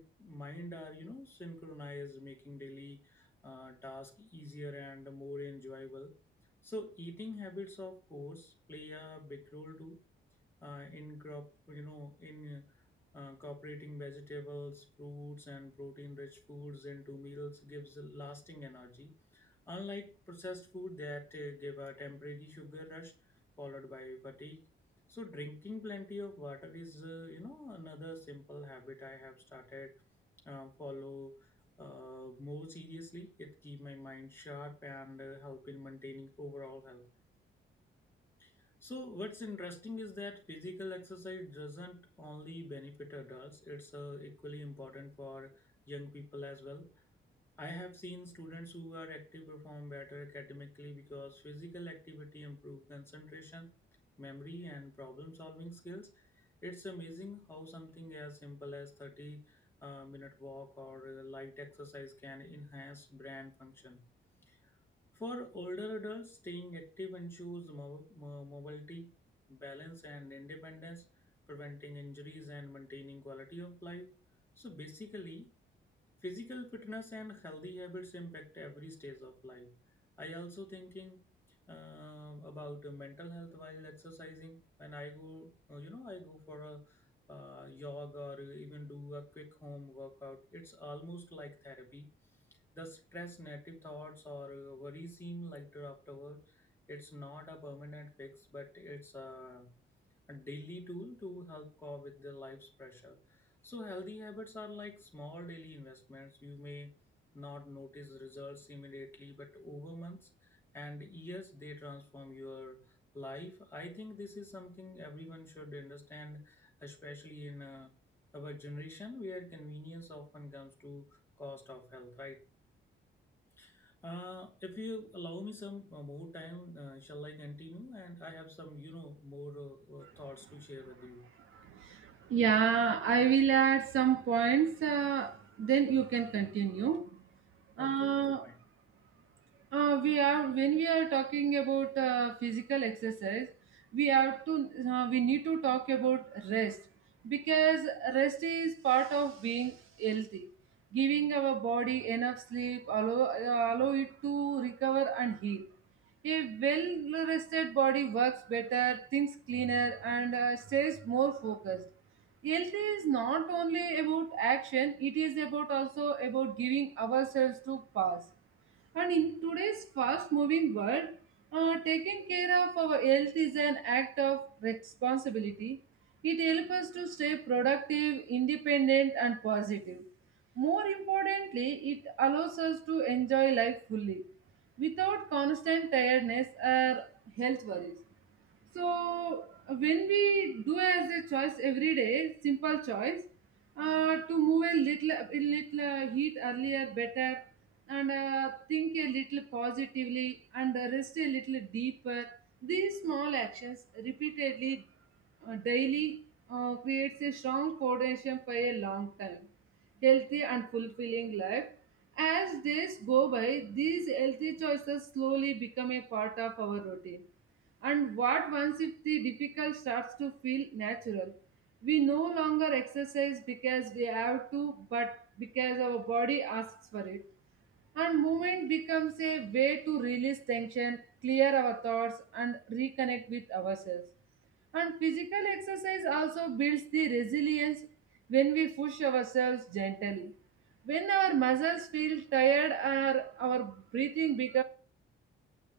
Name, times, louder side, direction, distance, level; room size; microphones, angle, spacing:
voice 1, 0.0-6.1 6.6-10.0 10.6-12.7 13.1-23.1 23.6-24.6 25.1-29.9 30.4-31.3 31.8-37.0 38.4-46.9 47.6-53.7 54.2-64.0 64.5-64.7 65.1-69.1 69.5-71.0 71.5-74.1 74.6-75.5 76.2-79.7 80.2-81.2 81.7-87.0 87.3-92.1 92.7-99.7 100.3-106.9 107.3-112.8 113.1-117.9 118.3-122.4 123.6-131.2 137.8-138.5, left 1 dB, 10° left, 2.9 m, -46 dB
voice 2, 131.6-137.1 137.8-138.5 139.7-143.5 143.9-146.8 147.2-150.4 150.9-155.7 156.2-161.9 162.4-168.2 168.9-171.1 171.5-175.8 176.2-180.0 180.6-184.2 184.8-187.1 187.4-188.0 188.7-193.2 193.8-197.5 197.9-204.8 205.4-206.2 206.5-209.4 210.0-211.7 212.2-217.2 217.8-221.3 221.8-227.2 228.0-234.0 234.7-237.8 238.3-240.3 240.9-244.6, right 8 dB, 80° right, 1.7 m, -30 dB
10.0 x 5.9 x 8.3 m
wide cardioid pair, 160°, 21 cm